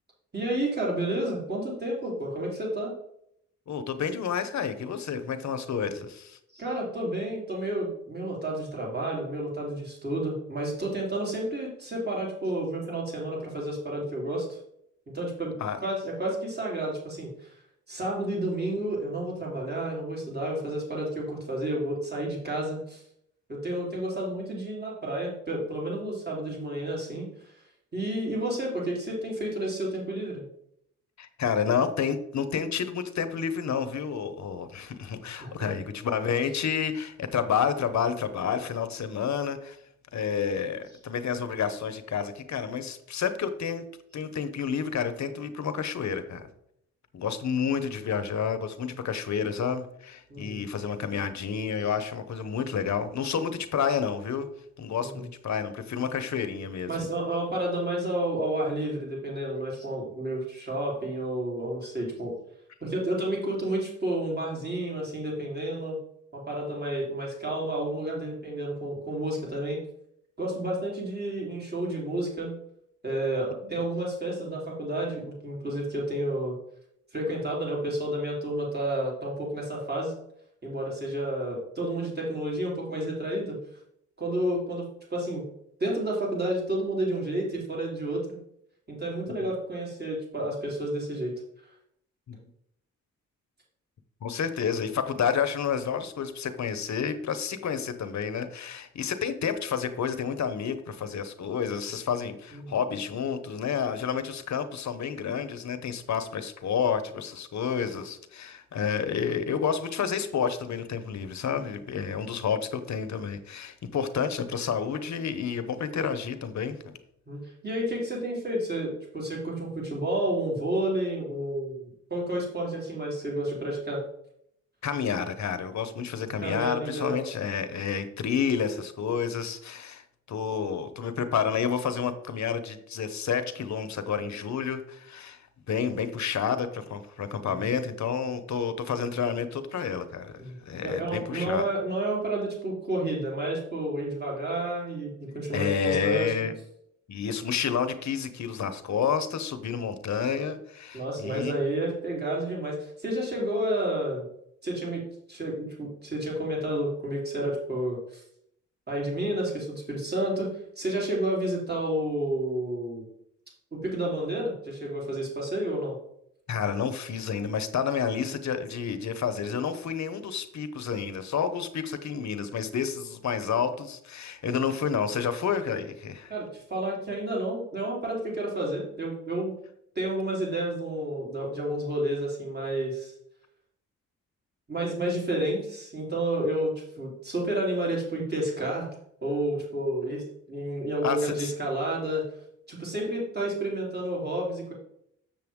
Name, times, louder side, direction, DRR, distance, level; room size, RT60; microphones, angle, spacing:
voice 1, 0.3-2.9 6.5-14.6 15.1-15.5 15.8-17.5 17.9-23.0 23.5-27.3 27.9-30.4 35.4-35.7 50.3-50.6 55.0-55.3 56.9-62.4 62.8-66.0 66.3-69.8 70.4-72.6 73.0-76.6 77.1-80.1 80.6-83.6 84.2-85.4 85.8-88.4 88.9-91.3 102.5-102.8 111.4-111.6 117.3-124.0 126.4-127.2 137.4-137.5 140.4-140.6 140.8-146.3 150.9-154.3 154.6-158.2 158.9-160.5 160.7-163.0 163.7-166.0 176.3-179.5 179.9-183.1 184.7-188.9 189.2-192.2 192.7-194.7, right 1 dB, 30° right, -4 dB, 3.4 m, -30 dB
voice 2, 3.7-6.4 15.6-15.8 31.2-39.8 40.1-43.8 44.1-46.5 47.1-54.5 54.8-57.1 73.6-73.8 89.3-89.5 92.3-92.4 94.2-117.0 124.8-135.4 135.7-140.3 140.7-141.6 145.5-146.5 147.1-151.5 166.5-176.3 191.0-191.5, left 7 dB, 65° left, 11 dB, 0.9 m, -30 dB
7.3 x 7.0 x 3.6 m, 0.73 s
cardioid pair, 65°, 30 cm